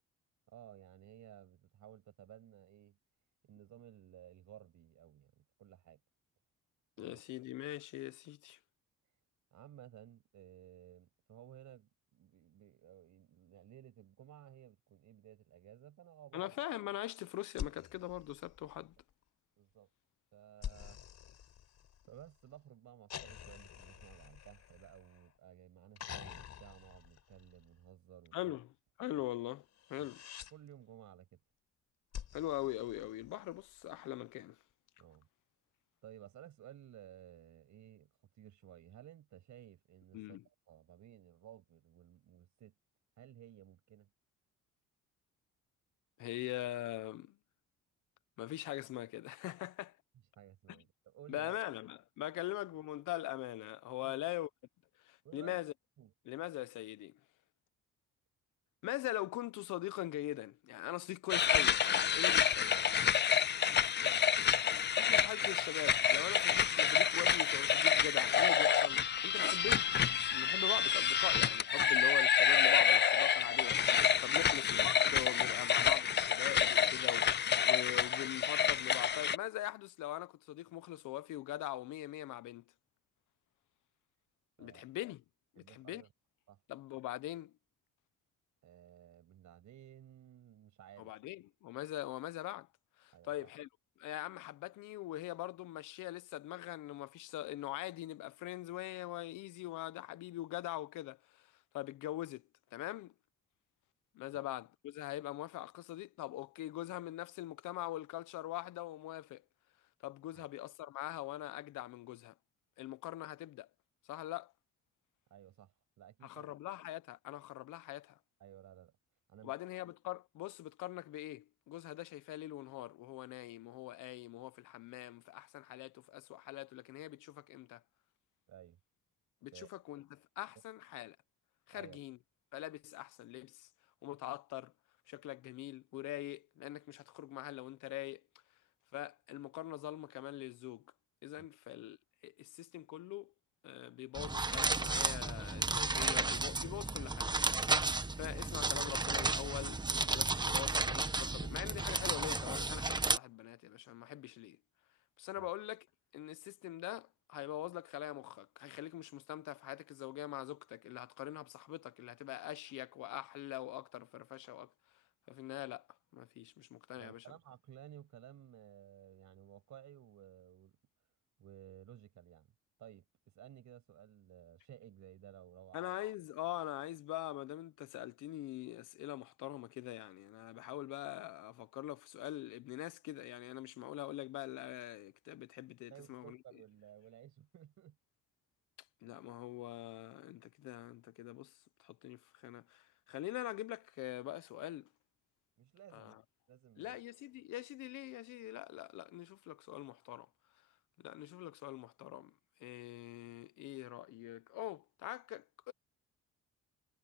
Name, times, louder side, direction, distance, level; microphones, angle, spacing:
voice 1, 0.5-3.0 3.4-6.0 7.0-7.2 9.5-16.4 19.6-19.9 20.3-21.0 22.1-28.6 30.5-31.4 35.0-35.3 36.0-40.4 40.7-42.7 43.2-44.1 50.4-51.6 52.4-52.5 54.0-54.3 55.2-55.6 56.0-56.1 64.0-64.4 74.3-74.5 84.6-84.9 85.6-86.1 86.5-86.6 88.6-91.1 93.1-93.5 104.3-104.4 110.3-110.5 115.3-116.5 118.4-118.9 119.3-119.5 128.5-128.8 129.5-129.8 131.7-132.0 141.4-141.5 155.4-155.5 167.0-170.8 171.4-172.5 172.8-176.0 185.9-188.0 189.1-189.2 195.6-196.2 196.5-196.9, right 11 dB, 75° right, 7.6 m, -56 dB
voice 2, 7.0-8.6 16.3-18.9 28.3-28.7 29.0-29.6 29.9-30.2 32.3-34.6 40.1-40.4 46.2-47.4 48.4-50.0 50.7-50.8 51.3-54.5 55.0-55.7 56.3-57.1 58.8-61.8 62.1-62.7 65.0-69.9 70.3-82.6 84.6-85.2 85.6-86.0 86.7-87.5 91.0-92.7 93.0-93.7 94.0-102.4 102.7-103.1 104.1-109.4 110.0-112.3 112.8-113.7 114.1-114.5 116.2-118.2 119.4-127.8 129.4-131.2 131.7-132.2 132.5-133.7 134.0-134.7 135.1-138.2 138.9-140.8 141.2-142.0 142.2-143.3 143.6-147.5 148.1-154.6 155.2-155.8 156.1-164.7 165.3-165.9 166.1-167.2 175.7-186.4 189.0-191.5 191.8-194.9 195.9-196.2 196.8-200.3 201.0-202.3 202.6-205.7, left 15 dB, 85° left, 1.0 m, -43 dB
sound 1, 17.5-19.1 20.6-22.3 23.1-25.4 26.0-27.8 29.8-30.5 32.1-33.6 35.1-35.2, left 9 dB, 60° left, 5.9 m, -48 dB
sound 2, 61.3-79.4, left 9 dB, 35° left, 0.5 m, -29 dB
sound 3, 144.1-153.2, right 2 dB, 15° right, 1.2 m, -33 dB
cardioid pair, 90°, 30 cm